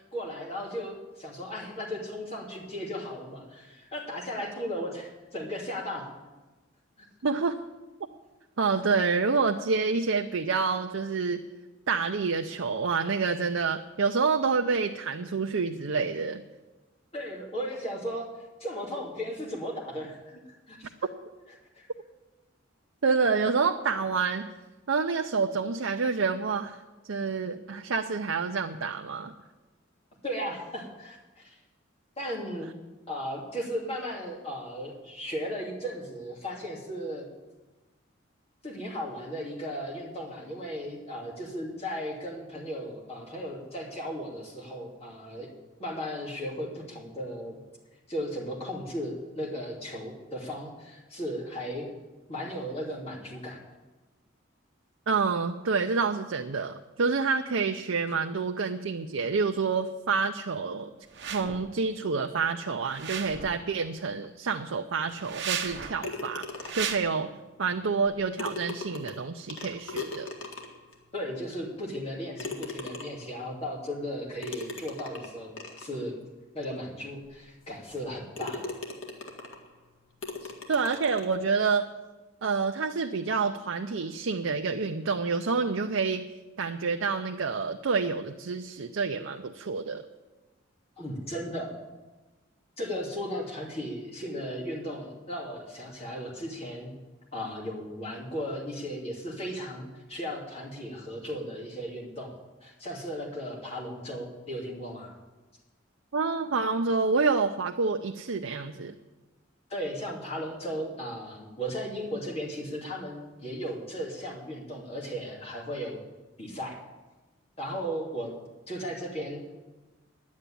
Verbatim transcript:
过来，然后就想说，哎，那就冲上去接就好了嘛。那打下来吐了，我整整个吓到。哦，对，如果接一些比较就是大力的球，哇，那个真的有时候都会被弹出去之类的。对，我也想说这么痛，别人是怎么打的？真的，有时候打完，然后那个手肿起来，就会觉得哇，就是啊下次还要这样打吗？对呀、啊，但呃，就是慢慢呃学了一阵子，发现是是挺好玩的一个运动啦。因为呃就是在跟朋友呃朋友在教我的时候，呃慢慢学会不同的就怎么控制那个球的方式，还蛮有那个满足感。嗯，对，这倒是真的，就是他可以学蛮多更进阶，例如说发球，从基础的发球啊，你就可以再变成上手发球或是跳发，就可以有蛮多有挑战性的东西可以学的。对，就是不停的练习，不停的练习，然后到真的可以做到的时候，是那个满足感是很大的。对啊，而且我觉得，呃，它是比较团体性的一个运动，有时候你就可以感觉到那个队友的支持，这也蛮不错的。嗯，真的，这个说到团体性的运动，让我想起来我之前啊、呃有玩过一些也是非常需要团体合作的一些运动，像是那个爬龙舟，你有听过吗？啊，划龙舟我有划过一次的样子。对，像爬龙舟啊、呃我在英国这边其实他们也有这项运动，而且还会有比赛。然后我就在这边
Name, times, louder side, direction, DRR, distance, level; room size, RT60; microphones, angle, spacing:
voice 1, 0.0-6.1 7.0-7.1 17.1-18.3 18.6-20.4 20.7-20.9 21.7-21.9 30.2-31.6 32.2-32.7 33.1-37.3 38.6-45.5 45.8-47.6 48.1-51.9 52.3-53.6 71.1-76.2 76.5-78.7 80.4-80.5 91.0-91.7 92.8-96.9 97.3-102.3 102.6-105.1 109.7-116.0 116.4-116.8 117.6-118.3 118.7-119.5, equal, 30° left, -3 dB, 2.8 m, -36 dB
voice 2, 7.2-7.6 8.6-11.4 11.9-16.4 23.0-24.5 24.9-26.8 27.1-29.3 55.1-60.9 61.3-66.4 66.7-67.3 67.6-70.3 80.7-81.9 82.4-86.2 86.6-90.0 106.1-108.9, right 4 dB, 85° right, 4 dB, 0.6 m, -28 dB
sound 1, 61.1-61.6 62.9-63.6 65.1-66.0 66.6-67.0, right 7 dB, 60° right, 1.1 m, -34 dB
sound 2, 66.0-67.0 68.0-68.1 68.4-70.9 71.5-71.6 72.4-73.3 74.4-75.9 76.6-76.7 77.2-77.3 77.9-78.1 78.4-79.7 80.2-81.4, left 3 dB, 80° left, 1.9 m, -39 dB
10.5 x 8.4 x 10.0 m, 1.2 s
head